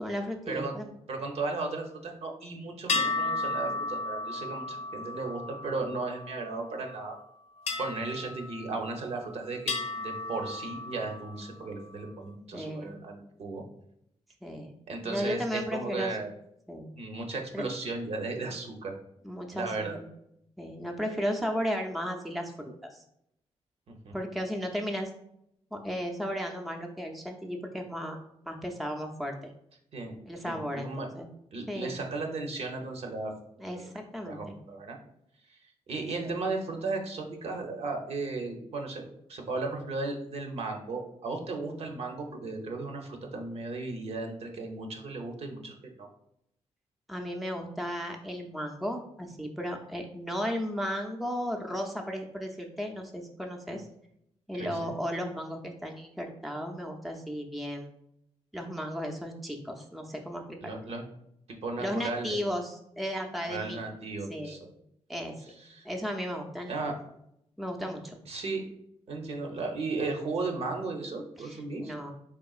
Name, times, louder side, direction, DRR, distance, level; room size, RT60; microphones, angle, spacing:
voice 1, 0.0-0.9 12.5-12.9 14.4-14.7 15.0-16.1 16.7-16.9 17.5-17.6 19.2-19.7 20.0-20.1 20.6-23.0 24.1-25.1 25.7-29.5 30.3-31.3 31.7-32.0 33.6-34.5 36.2-36.3 47.1-53.9 54.5-57.9 58.5-60.7 61.8-63.8 64.3-64.6 65.1-65.4 65.8-66.7 67.6-68.2 71.4-72.1, equal, ahead, 1 dB, 0.5 m, -35 dB
voice 2, 1.1-7.1 7.8-13.6 14.9-16.3 17.0-18.9 19.5-20.0 23.9-24.2 29.9-30.1 30.5-31.1 31.5-33.3 34.3-35.0 35.9-39.0 39.3-46.1 53.7-53.8 54.6-54.9 60.6-61.1 61.5-62.4 63.5-64.6 65.7-65.8 66.7-66.9 68.3-68.6 69.1-71.9, right 3 dB, 65° right, 2 dB, 0.7 m, -35 dB
sound 1, 2.9-6.6 7.7-9.2 9.7-11.3, left 3 dB, 70° left, 0.6 m, -34 dB
3.7 x 3.4 x 2.4 m, 0.76 s
cardioid pair, 90°, 11 cm